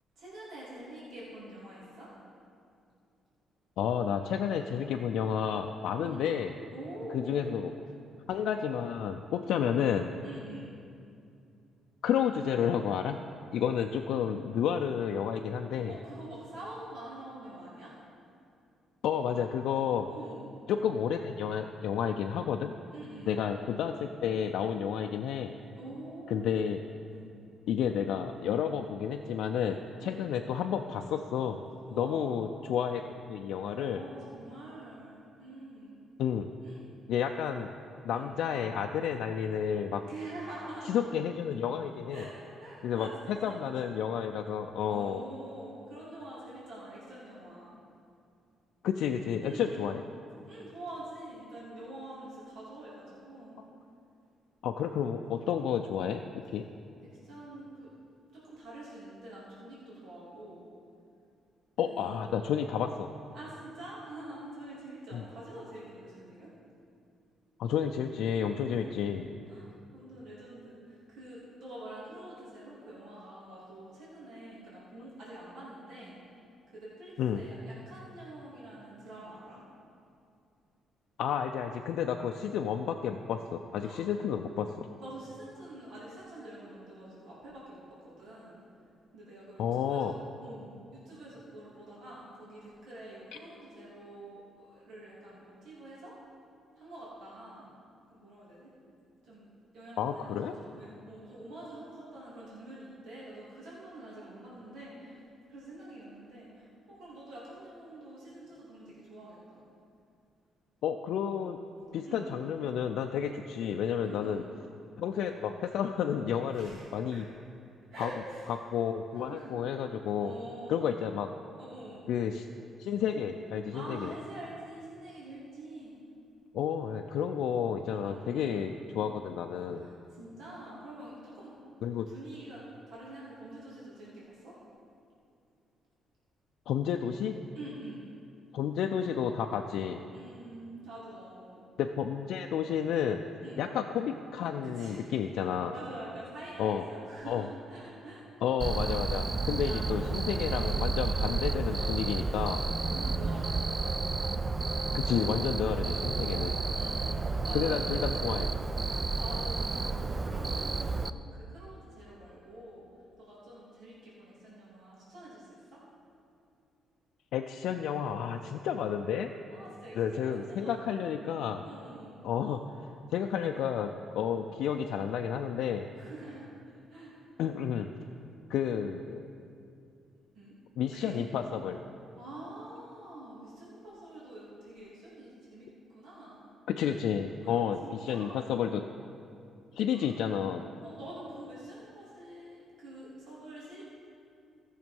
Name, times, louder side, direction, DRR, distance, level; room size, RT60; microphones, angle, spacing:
voice 1, 0.2-2.1 6.0-6.2 6.7-7.4 10.2-10.7 15.8-18.0 20.1-20.5 22.9-23.4 25.7-26.5 27.1-27.3 30.0-30.2 31.9-32.4 33.7-36.0 36.6-36.8 38.1-38.3 40.0-41.0 42.1-43.6 44.9-47.7 49.4-49.9 50.5-53.6 57.0-57.9 58.3-60.7 61.9-62.2 63.3-66.5 68.6-69.0 69.5-76.2 76.7-79.6 83.8-84.0 85.0-88.6 89.1-96.1 96.8-97.7 98.1-98.7 99.2-105.2 105.5-109.6 112.0-112.3 114.0-114.4 116.5-117.3 117.9-118.5 119.3-119.5 120.2-120.9 121.6-122.0 123.7-126.0 127.9-128.5 129.7-134.6 137.5-138.0 140.1-141.6 143.4-143.6 144.6-145.1 145.4-148.3 149.6-150.0 151.7-151.9 152.8-153.9 156.7-157.9 158.8-162.8 163.2-165.8 169.5-171.2 171.6-172.2 175.9-177.2 180.3-180.6 180.9-181.3 182.2-186.5 187.4-188.6 189.9-190.1 190.8-193.8, right 1 dB, 75° right, -7 dB, 2.9 m, -46 dB
voice 2, 3.8-6.5 7.1-7.7 8.3-10.1 12.0-13.2 13.5-16.0 19.0-20.1 20.7-22.8 23.3-25.5 26.3-26.8 27.7-31.6 31.9-33.0 33.3-34.0 36.2-36.5 37.1-37.7 38.0-40.0 40.8-42.3 42.8-45.2 48.8-50.0 54.6-56.6 61.8-63.1 65.1-65.2 67.6-69.3 77.2-77.4 81.2-84.9 89.6-90.1 100.0-100.5 110.8-111.6 111.9-114.4 115.0-117.2 118.0-118.1 118.5-120.4 120.7-121.3 122.1-122.5 122.8-124.1 126.5-129.9 131.8-132.1 136.7-137.4 138.5-140.0 141.8-143.2 143.6-145.7 146.6-146.8 147.3-147.5 148.4-152.6 154.9-156.6 157.5-158.5 167.3-169.3 170.0-171.6 172.2-172.6 173.1-175.9 177.4-177.9 178.5-179.2 180.8-181.8 186.7-188.8 189.7-190.7, left 8 dB, 80° left, 4 dB, 0.4 m, -31 dB
Cricket, 148.6-161.1, right 3 dB, 25° right, 0.4 m, -31 dB
14.0 x 6.4 x 5.3 m, 2.5 s
cardioid pair, 90°, 0 cm